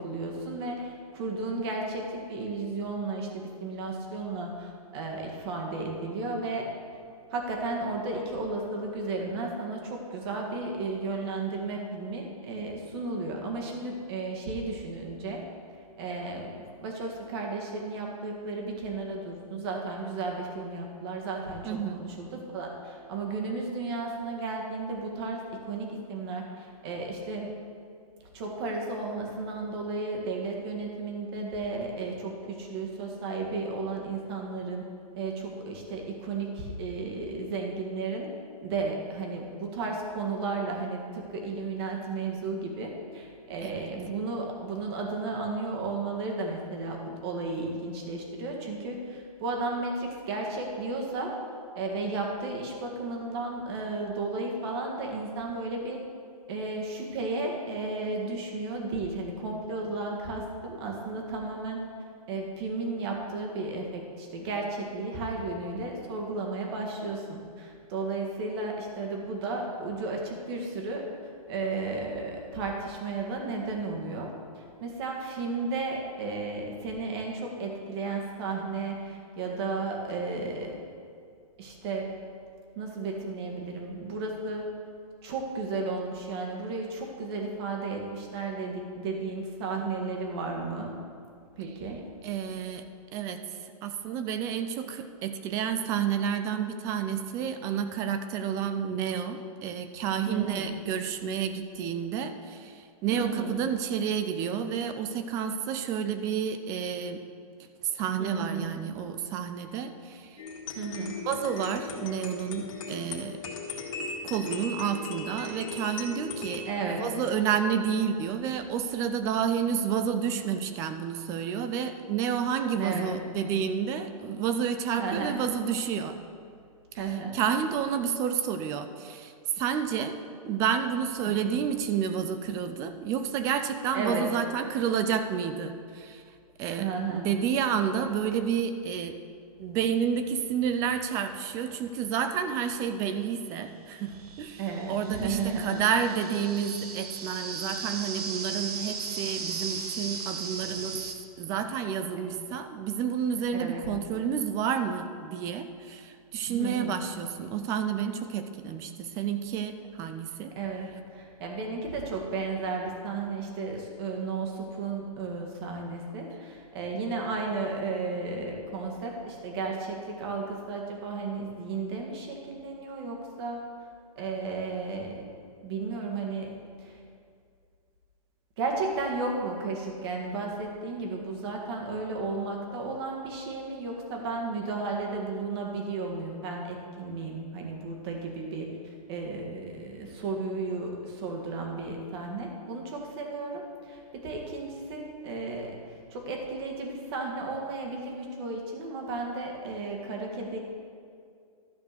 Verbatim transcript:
oluyorsun ve kurduğun gerçeklik bir illüzyonla, işte bir simülasyonla e, ifade ediliyor ve hakikaten orada iki olasılık üzerinden sana çok güzel bir e, yönlendirme filmi e, sunuluyor. Ama şimdi e, şeyi düşününce, e, Wachowski kardeşlerin yaptıkları bir kenara dursun. Zaten güzel bir film yaptılar, zaten çok hı hı. konuşuldu falan. Ama günümüz dünyasına geldiğinde bu tarz ikonik isimler, e, işte çok parası olmasından dolayı devlet yönetiminde de e, çok güçlü, söz sahibi olan insanların, e, çok işte ikonik e, zenginlerin de hani bu tarz konularla, hani tıpkı Illuminati mevzu gibi e, bunu bunun adını anıyor olmaları da mesela olayı ilginçleştiriyor. Çünkü bu adam Matrix gerçek diyorsa e, ve yaptığı iş bakımından e, dolayı falan da insan böyle bir E, şüpheye e, düşmüyor değil. Hani komplodan kastım aslında tamamen e, filmin yaptığı bir efekt, işte gerçekliği her yönüyle sorgulamaya başlıyorsun. Dolayısıyla işte de bu da ucu açık bir sürü e, tartışmaya da neden oluyor. Mesela filmde e, seni en çok etkileyen sahne ya da e, işte nasıl betimleyebilirim? Burası çok güzel olmuş, yani burayı çok güzel ifade etmişler dedi, dediğin sahneleri var mı peki? Ee, evet, aslında beni en çok etkileyen sahnelerden bir tanesi ana karakter olan Neo. Ee, kahinle görüşmeye gittiğinde Neo kapıdan içeriye giriyor ve o sekansta şöyle bir e, sahne var, yani o sahnede. Vazo var Neo'nun e, kolunun altında ve kahin diyor ki evet. vazo önemli değil diyor ve o sırada daha henüz vazo düşmemişken bunu söylüyor ve Neo hangi vazo evet. dediğinde vazoya çarpıyor evet. ve vazo düşüyor. Evet. Kahin de ona bir soru soruyor. Sence ben bunu söylediğim için mi vazo kırıldı, yoksa gerçekten evet. vazo zaten kırılacak mıydı? Ee, evet. Dediği anda böyle bir e, beynindeki sinirler çarpışıyor çünkü zaten her şey belliyse. Evet. Orada işte kader dediğimiz etmen, zaten hani bunların hepsi bizim bütün adımlarımız zaten yazılmışsa bizim bunun üzerinde evet. bir kontrolümüz var mı diye düşünmeye başlıyorsun. O sahne beni çok etkilemişti. Seninki hangisi? Evet. Yani benimki de çok benzer bir sahne, işte No Spoon sahnesi. Ee, yine aynı e, konsept, işte gerçeklik algısı acaba hani zihinde mi şekilleniyor yoksa Ee, bilmiyorum, hani gerçekten yok mu kaşık, yani bahsettiğin gibi bu zaten öyle olmakta olan bir şey mi, yoksa ben müdahalede bulunabiliyor muyum, ben etkin miyim hani burada gibi bir e, soruyu sorduran bir sahne. Bunu çok seviyorum. Bir de ikincisi e, çok etkileyici bir sahne olmayabilir birçoğu için ama ben de e, Kara Kedi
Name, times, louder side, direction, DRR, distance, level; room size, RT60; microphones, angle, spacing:
voice 1, 0.0-6.7 7.3-15.4 16.0-27.5 28.3-34.9 35.1-38.3 38.6-51.3 51.8-56.0 56.5-61.8 62.3-71.0 71.5-74.3 74.6-80.8 81.6-82.1 82.8-84.7 85.2-90.9 91.6-92.0 100.3-100.7 103.1-103.6 108.2-108.6 110.8-111.2 116.7-117.0 122.7-123.2 125.0-125.4 127.0-127.4 131.2-131.6 133.9-134.3 136.7-137.3 144.6-145.8 153.5-153.9 156.5-157.0 160.6-173.6 174.2-175.2 175.6-176.5 176.8-177.0 178.6-200.6, right 3 dB, 40° right, 1 dB, 1.8 m, -34 dB
voice 2, 21.6-22.0 43.6-43.9 92.2-92.8 93.1-93.4 93.8-107.2 107.9-110.4 111.3-113.4 114.2-126.2 127.3-130.2 130.4-136.2 136.6-139.2 139.6-144.6 144.9-151.0 151.4-160.6 166.9-167.0, right 8 dB, 15° right, 9 dB, 0.3 m, -30 dB
sound 1, 110.4-118.7, left 4 dB, 60° left, 2.0 m, -39 dB
sound 2, 142.7-142.8 143.7-151.1, right 5 dB, 85° right, 1.1 m, -37 dB
13.0 x 4.3 x 6.8 m, 2.3 s
hypercardioid pair, 155°, 19 cm